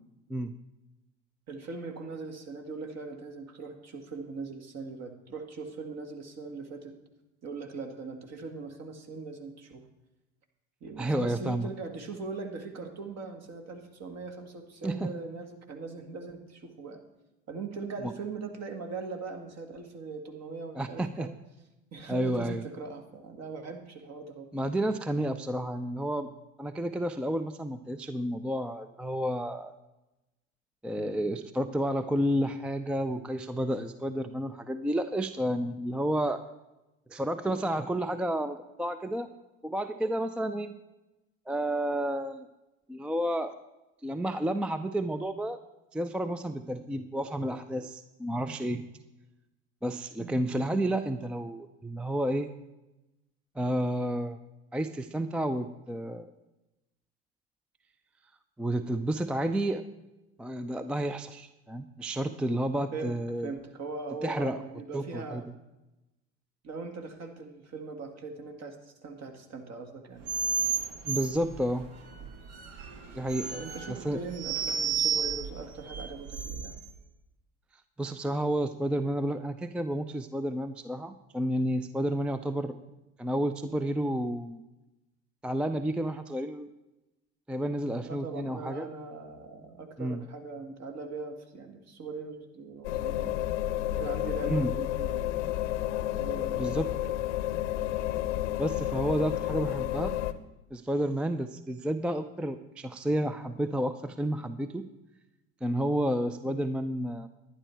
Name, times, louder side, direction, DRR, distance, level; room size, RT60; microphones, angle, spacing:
voice 1, 1.5-6.9 7.4-9.9 10.8-17.0 17.5-21.3 21.9-24.5 31.0-31.2 50.2-50.4 62.9-65.4 66.6-70.3 73.5-76.7 88.0-93.4 94.0-95.3 96.2-97.0 106.4-106.6, right 4 dB, 45° right, 5 dB, 1.9 m, -40 dB
voice 2, 11.0-11.7 14.8-15.1 20.8-21.3 22.1-22.6 24.5-26.3 26.6-29.7 30.8-36.4 37.1-39.3 39.6-40.7 41.5-42.5 42.9-43.5 44.0-45.6 45.9-48.9 49.8-52.5 53.6-54.4 54.7-56.3 58.6-59.8 60.4-63.5 64.2-64.6 64.9-65.4 71.1-71.9 73.1-73.5 74.0-74.2 78.0-82.8 83.2-84.6 85.4-86.7 87.5-88.9 90.0-90.2 94.4-94.7 96.6-96.8 98.6-100.1 100.7-104.9 105.6-107.3, right 1 dB, 5° right, 11 dB, 0.4 m, -31 dB
sound 1, 70.2-76.9, right 6 dB, 70° right, 1.6 m, -33 dB
sound 2, 92.8-100.3, left 13 dB, 75° left, 0.7 m, -31 dB
11.0 x 10.0 x 4.5 m, 1.0 s
hypercardioid pair, 75°, 36 cm